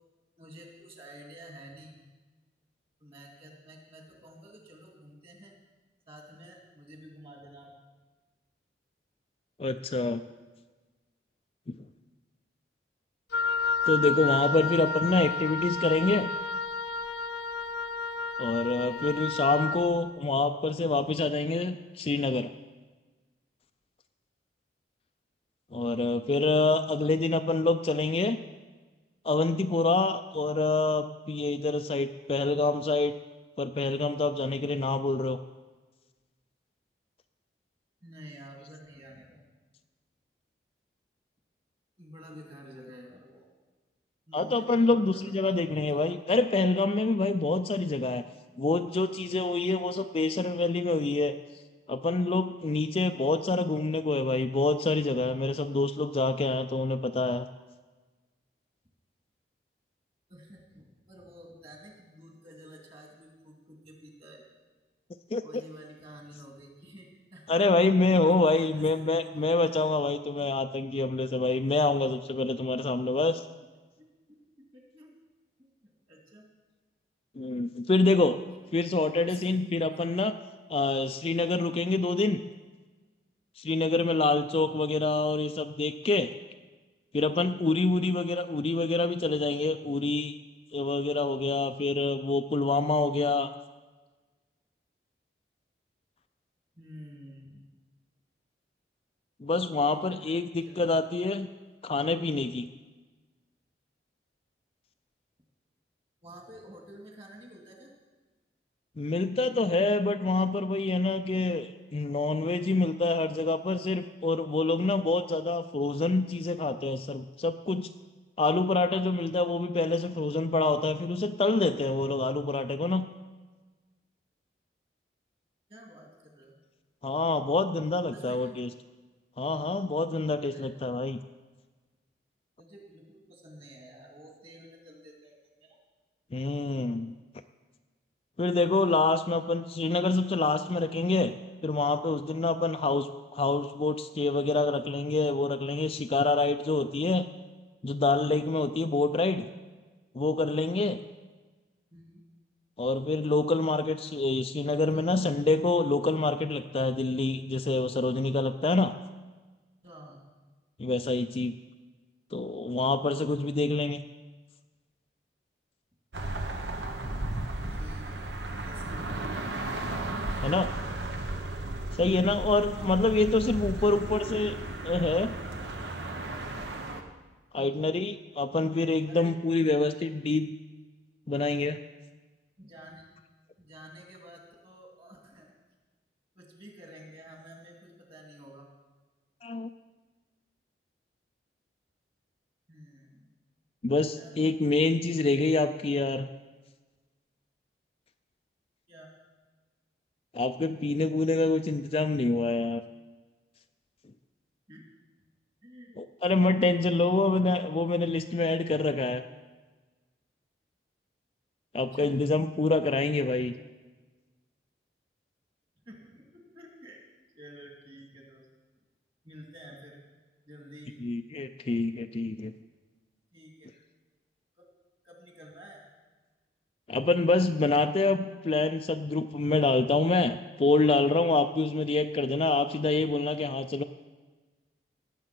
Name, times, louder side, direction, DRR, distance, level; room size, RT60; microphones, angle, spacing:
voice 1, 0.4-2.0 3.0-5.6 6.1-7.7 14.5-15.4 19.7-20.0 26.4-26.9 38.0-39.5 42.0-43.5 44.3-46.0 60.3-64.4 65.4-67.7 68.1-69.8 70.4-70.5 74.0-75.1 75.6-76.4 79.1-79.4 79.9-80.1 83.9-84.2 96.7-97.7 99.9-101.0 106.2-107.9 125.7-126.6 128.1-128.6 130.4-130.8 132.6-135.8 149.5-149.8 151.9-152.2 154.6-155.0 159.8-160.2 167.7-168.3 168.6-169.6 172.7-173.5 173.8-174.0 177.5-177.9 179.1-179.3 180.0-180.1 182.6-183.1 183.6-185.5 186.4-188.7 192.7-193.3 193.9-194.5 198.9-199.1 204.7-204.8 205.6-206.0 206.4-206.5 211.9-212.1 215.8-217.0 217.3-218.5 219.2-220.0 220.5-221.1 223.3-223.7 224.6-224.7 225.0-225.8, equal, 30° right, 0 dB, 2.4 m, -50 dB
voice 2, 9.6-10.2 11.7-11.8 13.9-16.3 18.4-22.5 25.7-28.4 29.2-33.1 33.6-35.4 44.3-48.2 48.6-51.4 51.9-57.5 65.3-65.4 67.5-73.4 77.4-78.4 78.7-80.3 80.7-82.4 83.6-86.3 87.1-90.3 90.7-93.5 99.4-101.5 101.8-102.7 109.0-117.9 118.4-123.1 127.0-128.7 129.4-131.2 136.3-137.2 138.4-141.3 141.6-147.3 147.8-149.5 150.1-151.0 152.8-158.9 160.8-161.5 162.3-164.0 170.4-170.7 171.9-174.6 174.8-175.3 177.5-180.5 181.3-181.8 189.4-189.7 193.8-196.3 200.3-202.8 206.0-209.2 211.7-213.5 221.0-222.5 226.9-233.8, left 3 dB, 35° left, 9 dB, 0.4 m, -26 dB
Wind instrument woodwind instrument, 13.3-19.8, left 4 dB, 70° left, 0.7 m, -30 dB
sound 1, 166.1-177.0, right 1 dB, 80° right, 1.3 m, -35 dB
18.5 x 7.6 x 6.0 m, 1.3 s
head